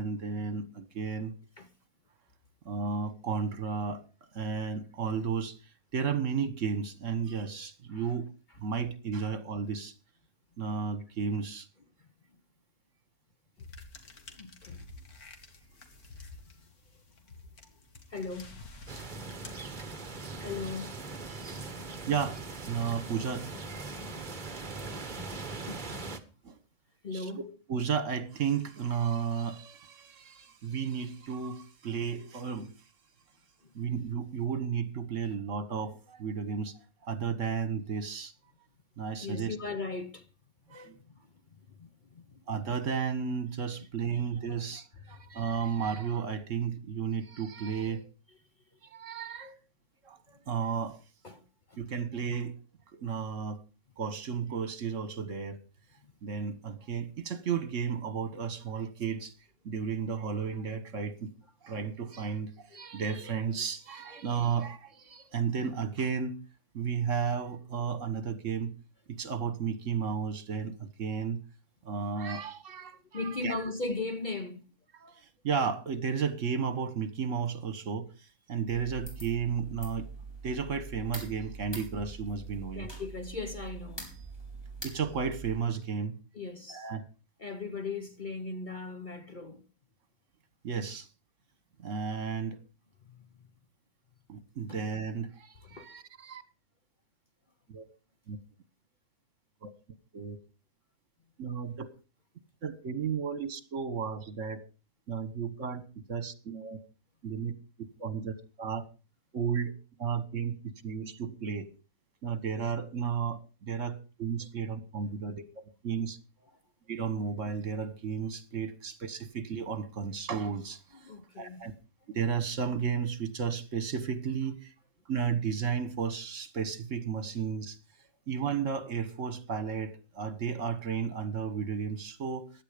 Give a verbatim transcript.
and then again uh, Contra, and all those. There are many games, and yes, you might enjoy all these uh, games. Hello, hello. Yeah, uh, Pooja. So, Hello. Pooja, I think uh, we need to play, or we, you, you would need to play a lot of video games other than this. I Yes, you suggest, are right. other than just playing this uh, Mario, I think you need to play. Uh, you can play uh, Costume Quest is also there. Then again, it's a cute game about a small kids during the Halloween. They're trying trying to find their friends. Uh, and then again, we have uh, another game. It's about Mickey Mouse. Then again, uh, Mickey yeah, Mouse a game name. yeah, there is a game about Mickey Mouse also, and there is a game. Uh, there is a quite famous game, Candy Crush. You must be knowing. Candy Crush. Yes, I know. It's a quite famous game. Yes. Uh, Everybody is playing in the metro. yes, and then now the, the gaming world is so vast that uh, you can't just uh, limit it on just our old uh, games which we used to play. Now there are now there are games played on computer, there are games played on mobile, there are games played specifically on consoles, Okay. and there are some games which are specifically uh, designed for specific machines. Even the Air Force pilot, uh, they are trained under video games. So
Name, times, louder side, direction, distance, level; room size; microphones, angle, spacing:
voice 1, 0.0-1.3 2.6-4.0 4.3-5.6 5.9-8.3 8.6-9.9 10.6-11.7 20.2-20.4 21.3-21.7 22.1-23.9 26.4-26.6 27.1-27.3 27.7-32.7 33.7-38.3 39.0-39.5 40.7-41.0 42.5-48.1 48.9-49.6 50.0-50.2 50.5-51.0 51.8-52.6 52.9-53.6 54.0-55.6 56.2-59.3 59.6-61.3 61.6-66.4 66.7-68.8 69.1-71.4 71.8-73.5 74.9-80.1 80.4-82.9 84.8-86.1 86.7-87.0 90.6-91.1 91.8-92.6 94.3-96.4 97.7-97.8 98.3-98.4 99.6-99.7 100.1-100.4 101.4-101.9 102.6-104.6 105.1-105.8 106.1-106.8 107.2-107.5 108.0-108.8 109.3-109.7 110.0-110.5 110.8-111.7 112.2-115.4 115.8-116.2 116.9-121.0 121.4-121.7 122.1-124.7 125.1-127.8 128.3-132.5, right 6 dB, 55° right, 1.7 m, -33 dB
sound 1, 13.6-20.2, left 3 dB, 75° left, 2.5 m, -50 dB
voice 2, 14.4-14.8 18.1-18.6 20.4-21.0 21.5-21.6 24.8-25.0 25.7-25.9 27.0-27.4 39.2-40.3 40.7-40.8 41.0-42.4 44.1-44.3 51.2-51.8 56.0-56.1 62.7-63.1 64.1-64.2 73.1-74.7 82.7-84.2 86.3-86.9 87.4-89.6 93.0-93.5 94.7-94.8 95.7-95.9 120.9-121.6, left 3 dB, 35° left, 1.0 m, -39 dB
sound 2, 18.9-26.2, right 3 dB, 35° right, 1.4 m, -40 dB
sound 3, 78.7-85.6, right 3 dB, 15° left, 4.6 m, -44 dB
15.5 x 10.5 x 5.1 m
omnidirectional pair, 1.6 m